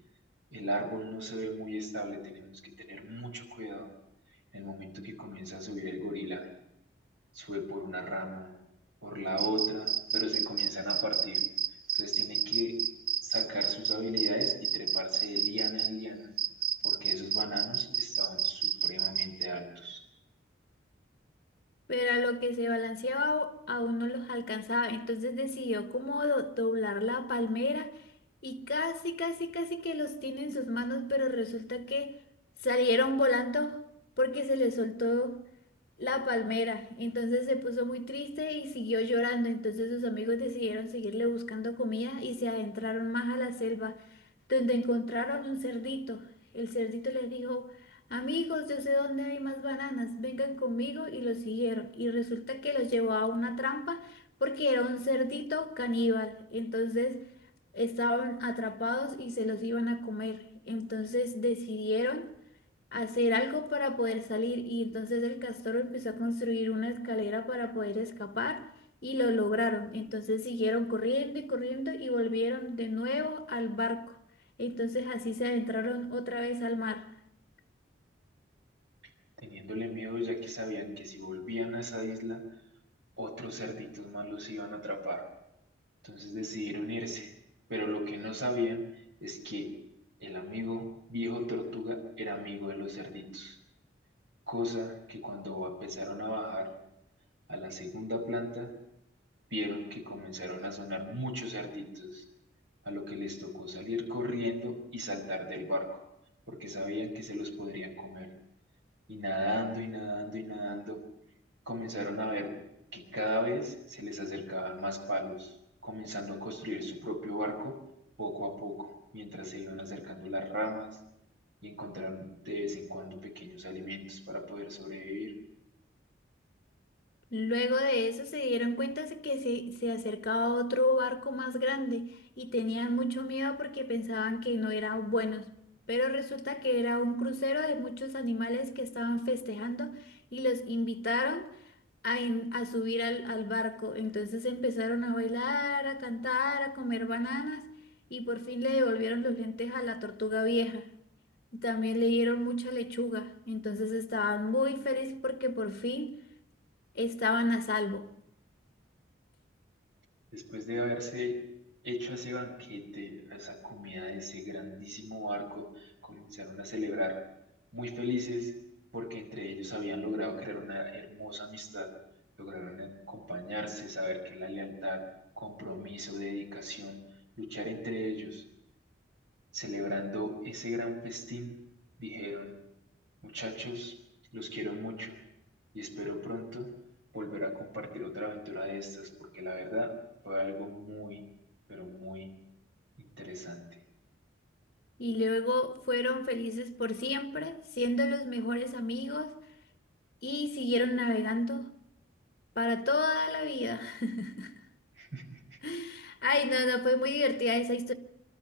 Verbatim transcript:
El árbol no se ve muy estable, tenemos que tener mucho cuidado. En el momento que comienza a subir el gorila, sube por una rama, por la otra, pero se comienzan a partir. Entonces tiene que sacar sus habilidades y treparse de liana en liana, porque esos bananos estaban supremamente altos. Pero a lo que se balanceaba aún no los alcanzaba, entonces decidió como do- doblar la palmera y casi, casi, casi que los tiene en sus manos, pero resulta que salieron volando porque se le soltó la palmera. Entonces se puso muy triste y siguió llorando. Entonces sus amigos decidieron seguirle buscando comida y se adentraron más a la selva, donde encontraron un cerdito. El cerdito les dijo: amigos, yo sé dónde hay más bananas, vengan conmigo, y los siguieron. Y resulta que los llevó a una trampa porque era un cerdito caníbal. Entonces estaban atrapados y se los iban a comer. Entonces decidieron hacer algo para poder salir, y entonces el castor empezó a construir una escalera para poder escapar y lo lograron. Entonces siguieron corriendo y corriendo y volvieron de nuevo al barco. Entonces así se adentraron otra vez al mar. Teniéndole miedo, ya que sabían que si volvían a esa isla, otros cerditos más los iban a atrapar. Entonces decidieron irse, pero lo que no sabían es que el amigo viejo tortuga era amigo de los cerditos, cosa que cuando empezaron a bajar a la segunda planta, vieron que comenzaron a sonar muchos cerditos, a lo que les tocó salir corriendo y saltar del barco, porque sabían que se los podrían comer. Y nadando y nadando y nadando, comenzaron a ver que cada vez se les acercaban más palos, comenzando a construir su propio barco poco a poco, mientras se iban acercando las ramas y encontraron de vez en cuando pequeños alimentos para poder sobrevivir. Luego de eso se dieron cuenta de que se, se acercaba otro barco más grande y tenían mucho miedo porque pensaban que no eran buenos. Pero resulta que era un crucero de muchos animales que estaban festejando y los invitaron a, a subir al, al barco. Entonces empezaron a bailar, a cantar, a comer bananas, y por fin le devolvieron los lentes a la tortuga vieja. También le dieron mucha lechuga. Entonces estaban muy felices porque por fin estaban a salvo. Después de haberse hecho ese banquete, esa comida de ese grandísimo barco, comenzaron a celebrar muy felices porque entre ellos habían logrado crear una hermosa amistad, lograron acompañarse, saber que la lealtad, compromiso, dedicación, luchar entre ellos. Celebrando ese gran festín, dijeron: muchachos, los quiero mucho y espero pronto volver a compartir otra aventura de estas, porque la verdad fue algo muy, pero muy interesante. Y luego fueron felices por siempre, siendo los mejores amigos, y siguieron navegando para toda la vida. Ay, no, no, fue muy divertida esa historia.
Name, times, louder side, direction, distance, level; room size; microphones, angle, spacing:
voice 1, 0.5-3.9 4.5-6.5 7.3-8.6 9.0-11.4 11.9-12.8 13.2-16.3 16.8-20.0 79.4-82.4 83.2-85.3 86.0-87.3 87.7-88.8 89.2-89.7 90.2-93.6 94.5-96.7 97.5-98.7 99.5-102.2 102.9-106.0 106.5-108.3 109.1-111.0 111.7-112.5 112.9-115.5 115.8-117.8 118.2-120.9 121.6-125.3 160.3-161.4 161.8-167.2 167.7-168.5 168.9-171.9 172.4-175.0 175.4-177.0 177.4-178.4 179.5-181.6 182.0-182.5 183.2-183.9 184.3-185.2 185.7-186.7 187.1-189.9 190.2-191.2 191.7-192.3 193.0-193.6 205.0-205.4, left 1 dB, 80° right, 5.4 m, -37 dB
sound 1, 9.4-15.9 16.4-19.5, right 9 dB, 50° right, 0.7 m, -29 dB
voice 2, 21.9-27.9 28.4-32.2 32.6-33.8 34.2-35.4 36.0-44.0 44.5-46.2 46.5-47.7 48.1-57.2 57.7-62.3 62.9-68.7 69.0-74.1 74.6-77.1 127.3-132.1 132.4-135.5 135.9-140.0 140.3-141.5 142.0-147.7 148.1-150.9 151.5-156.2 156.9-158.1 195.0-199.4 200.2-201.7 202.5-204.5 205.6-207.9, left 2 dB, 55° left, 1.4 m, -31 dB
25.0 x 13.0 x 9.6 m
head